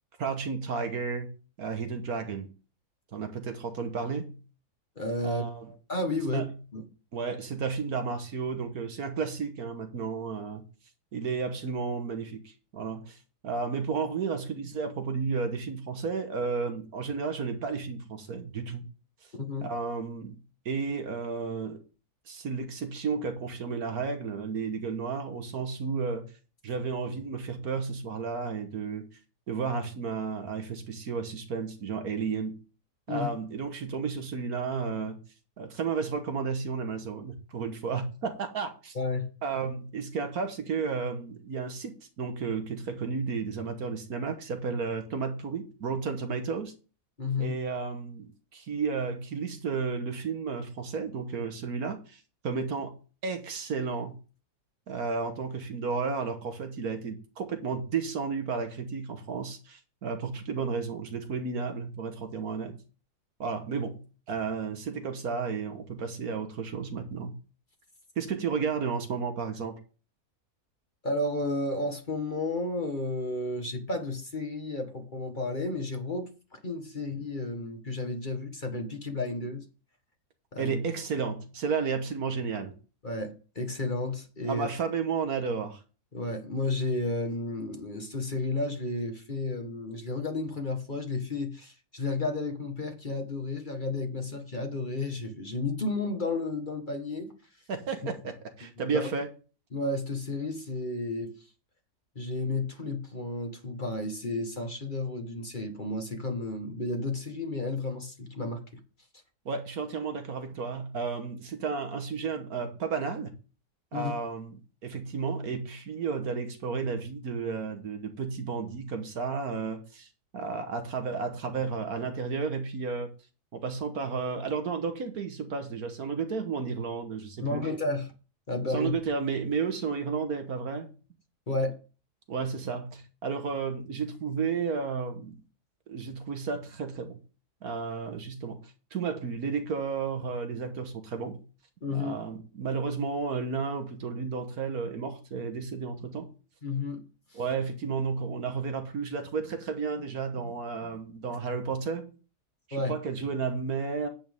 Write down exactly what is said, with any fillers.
Crouching Tiger, euh, Hidden Dragon. T'en as peut-être entendu parler? Euh, Euh, ah oui, c'est ouais. un, ouais, c'est un film d'arts martiaux, donc euh, c'est un classique hein, maintenant. euh, il est absolument magnifique. Voilà. Euh, mais pour en revenir à ce que tu disais à propos du, euh, des films français, euh, en général, je n'aime pas les films français du tout. Mhm. Euh, et euh, c'est l'exception qui a confirmé la règle, les, les gueules noires, au sens où euh, j'avais envie de me faire peur ce soir-là et de, de voir un film à, à effets spéciaux, à suspense, du genre Alien. Mhm. Euh, et donc, je suis tombé sur celui-là. Euh, euh, très mauvaise recommandation d'Amazon, pour une fois. Ouais. Euh, et ce qui est incroyable, c'est que, euh, il y a un site donc, euh, qui est très connu des, des amateurs de cinéma qui s'appelle euh, Tomate Pourrie, Rotten Tomatoes Mhm. et euh, qui, euh, qui liste euh, le film euh, français, donc euh, celui-là, comme étant excellent euh, en tant que film d'horreur, alors qu'en fait, il a été complètement descendu par la critique en France euh, pour toutes les bonnes raisons. Je l'ai trouvé minable, pour être entièrement honnête. Voilà, mais bon, euh, c'était comme ça et on peut passer à autre chose maintenant. Qu'est-ce que tu regardes en ce moment, par exemple? Alors, euh, en ce moment, euh, j'ai pas de série à proprement parler, mais j'ai repris une série euh, que j'avais déjà vue qui s'appelle Peaky Blinders. Elle Euh, est excellente. Celle-là, elle est absolument géniale. ouais, excellente. Ah, Et ma femme et moi, on adore. ouais, moi j'ai euh, cette série-là, je l'ai fait, euh, je l'ai regardé une première fois, je l'ai fait, je l'ai regardé avec mon père qui a adoré, je l'ai regardé avec ma soeur qui a adoré. J'ai j'ai mis tout le monde dans le dans le panier. T'as bien fait. Ouais, cette série, c'est j'ai aimé tous les points, tout pareil. C'est c'est un chef-d'œuvre d'une série pour moi. C'est comme. euh, ben, Il y a d'autres séries, mais elle, vraiment, c'est celle qui m'a marqué. Ouais, je suis entièrement d'accord avec toi. Euh, c'est un, un sujet euh, pas banal, Mhm. euh, effectivement. Et puis euh, d'aller explorer la vie de, euh, de, de petits bandits comme ça, euh, à, à travers, à travers, euh, à l'intérieur. Et puis euh, en passant par. euh, Alors, dans, dans quel pays se passe déjà? C'est en Angleterre ou en Irlande? Je sais plus. L'Angleterre. Ah C'est en bah, Angleterre, mais, mais eux sont irlandais, pas vrai? ouais. Ouais, c'est ça. Alors, euh, j'ai trouvé, euh, j'ai trouvé ça très, très bon. Euh, justement, tout m'a plu. Les décors, euh, les acteurs sont très bons. Mhm. Euh, malheureusement, euh, l'un, ou plutôt l'une d'entre elles, euh, est morte, est décédée entre-temps. Mhm. Ouais, effectivement, donc on la reverra plus. Je la trouvais très, très bien déjà dans, euh, dans Harry Potter. Je crois Ouais. qu'elle jouait la mère.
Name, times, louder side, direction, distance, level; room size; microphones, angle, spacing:
voice 1, 0.2-2.5 3.1-4.4 5.2-5.7 6.3-6.5 7.1-10.7 11.1-13.2 13.4-18.8 19.6-21.8 22.3-26.3 26.6-29.1 29.5-32.6 33.1-35.2 35.6-38.9 39.4-46.7 47.4-54.2 54.9-62.8 63.4-67.4 68.2-69.8 80.6-82.7 84.4-85.8 97.7-99.3 109.4-113.4 113.9-114.6 114.8-120.1 120.3-123.1 123.5-127.7 128.7-130.9 132.3-135.4 135.9-137.2 137.6-141.5 141.9-146.3 147.3-152.1 152.9-154.1, right 5 dB, 65° right, 1.7 m, -32 dB
voice 2, 5.0-5.4 5.9-6.8 19.4-19.7 33.1-33.3 38.9-39.3 47.2-47.6 71.0-79.7 80.5-80.8 83.0-84.7 86.1-97.3 98.8-99.0 99.7-101.4 102.1-108.6 113.9-114.1 127.4-128.1 128.5-128.9 131.5-131.8 141.8-142.1 146.6-147.0 147.3-147.4 152.7-152.9, left 2 dB, 30° left, 1.5 m, -32 dB
9.5 x 8.6 x 3.5 m
omnidirectional pair, 1.7 m